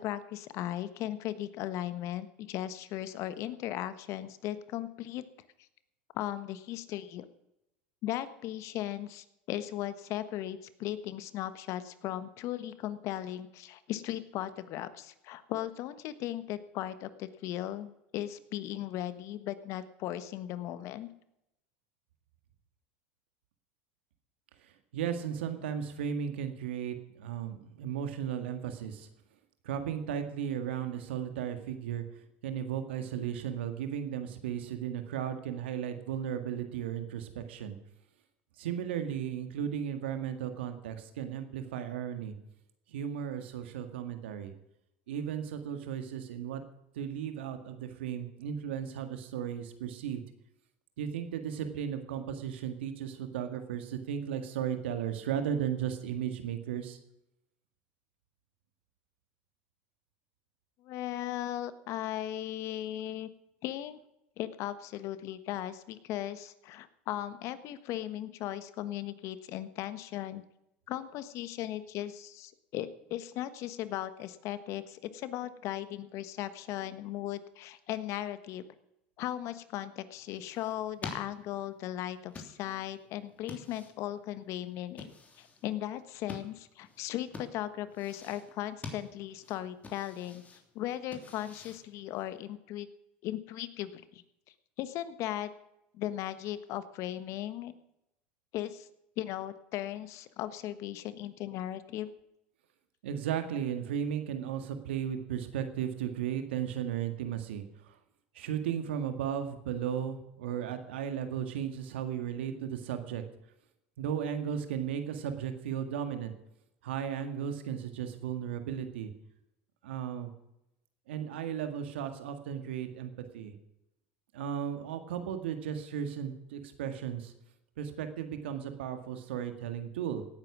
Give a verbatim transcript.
practiced eye can predict alignment, gestures, or interactions that complete um, the history. That patience is what separates fleeting snapshots from truly compelling street photographs. Well, don't you think that part of the thrill is being ready but not forcing the moment? Yes, and sometimes framing can create um, emotional emphasis. Cropping tightly around a solitary figure can evoke isolation, while giving them space within a crowd can highlight vulnerability or introspection. Similarly, including environmental context can amplify irony, humor, or social commentary. Even subtle choices in what to leave out of the frame influence how the story is perceived. Do you think the discipline of composition teaches photographers to think like storytellers rather than just image makers? Well, I think it absolutely does because um, every framing choice communicates intention. Composition, it just it, it's not just about aesthetics, it's about guiding perception, mood, and narrative. How much context you show, the angle, the light of sight, and placement all convey meaning. In that sense, street photographers are constantly storytelling, whether consciously or intuit- intuitively. Isn't that the magic of framing? Is, you know, turns observation into narrative? Exactly, and framing can also play with perspective to create tension or intimacy. Shooting from above, below, or at eye level changes how we relate to the subject. Low angles can make a subject feel dominant. High angles can suggest vulnerability. Uh, and eye level shots often create empathy. Um, all coupled with gestures and expressions, perspective becomes a powerful storytelling tool.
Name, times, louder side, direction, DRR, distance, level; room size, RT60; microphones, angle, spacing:
voice 1, 0.0-5.3 6.1-7.3 8.0-21.1 60.8-63.3 63.6-64.0 64.4-70.4 70.9-78.6 79.2-85.1 85.4-92.9 93.2-94.2 94.8-95.5 95.9-97.7 98.5-98.9 99.2-102.1, left 13 dB, 60° left, 13 dB, 1.2 m, -37 dB
voice 2, 24.9-29.1 29.6-32.0 32.4-37.8 38.6-42.3 42.9-44.5 45.1-46.6 47.0-50.2 51.0-57.0 103.0-108.0 108.3-113.2 114.0-116.3 116.8-119.1 119.8-120.3 121.1-123.5 124.3-127.3 127.8-130.2, right 9 dB, 85° right, 8 dB, 1.8 m, -35 dB
sound 1, 80.1-92.5, left 3 dB, 25° left, 3.1 m, -49 dB
17.0 x 9.3 x 6.1 m, 0.84 s
supercardioid pair, 100°, 6 cm